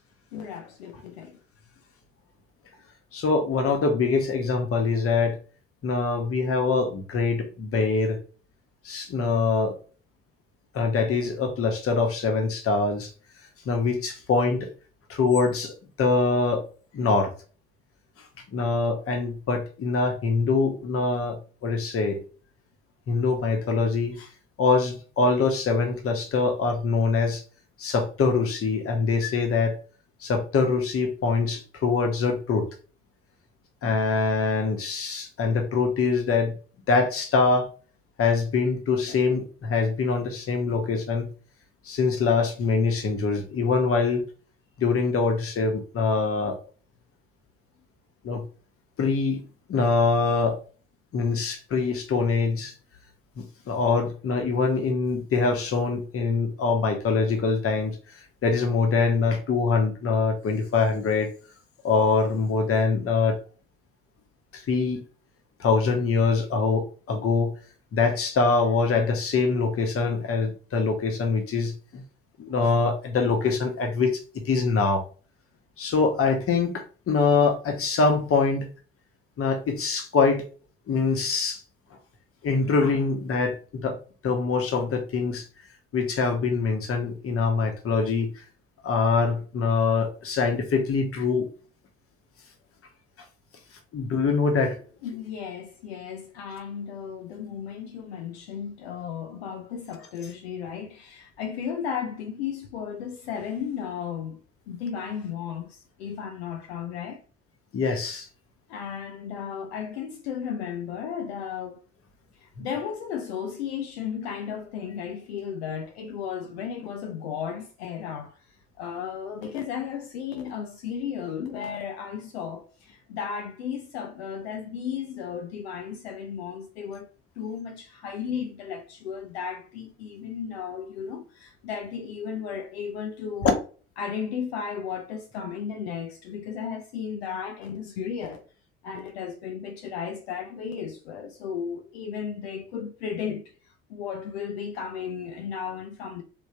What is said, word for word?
You're absolutely right. So one of the biggest example is that uh, we have a great bear s- uh, uh, that is a cluster of seven stars now which point towards the north now and but in a Hindu uh, what is say Hindu mythology all, all those seven cluster are known as Saptarushi and they say that Saptarushi points towards the truth and s- and the truth is that that star has been to same has been on the same location since last many centuries even while during the what to say uh, no, pre uh, means pre stone age or no, even in they have shown in our mythological times that is more than uh, two hundred uh, twenty-five hundred or more than uh, three thousand years ago, ago that star was at the same location as the location which is uh, at the location at which it is now. So I think uh, at some point uh, it's quite means intriguing that the, the most of the things which have been mentioned in our mythology are uh, scientifically true. Do you know that? Yes, yes. And uh, the moment you mentioned uh, about the Saptarishi, right? I feel that these were the seven uh, divine monks, if I'm not wrong, right? Yes. And uh, I can still remember the there was an association kind of thing. I feel that it was when it was a god's era, uh, because I have seen a serial where I saw that these sub- uh, that these uh, divine seven monks, they were too much highly intellectual that they even uh, you know that they even were able to identify what is coming the next, because I have seen that in the serial and it has been picturized that way as well. So even they could predict what will be coming now and from.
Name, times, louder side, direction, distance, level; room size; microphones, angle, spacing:
voice 1, 0.3-1.4 95.0-104.4 104.7-107.2 108.7-111.8 112.4-133.5 134.0-138.5 138.8-143.5 143.9-146.2, left 7 dB, 85° left, 0.5 m, -34 dB
voice 2, 3.1-5.4 5.8-8.2 8.8-9.7 10.7-13.1 13.6-14.7 15.1-16.6 16.9-17.3 18.5-22.2 23.1-24.3 24.6-27.4 27.8-29.8 30.2-32.7 33.8-36.5 36.9-37.7 38.2-41.3 41.8-44.2 44.8-46.6 48.2-48.4 49.0-49.4 49.7-50.6 51.1-52.7 53.4-61.3 61.8-63.4 64.5-65.0 65.6-67.5 67.9-72.0 72.4-75.0 75.8-78.7 79.4-80.4 80.9-81.6 82.4-85.5 85.9-88.4 88.8-91.5 93.9-94.8 107.7-108.3 133.4-133.5, left 4 dB, 45° left, 1.0 m, -24 dB
3.3 x 2.6 x 2.7 m
hypercardioid pair, 55°, 31 cm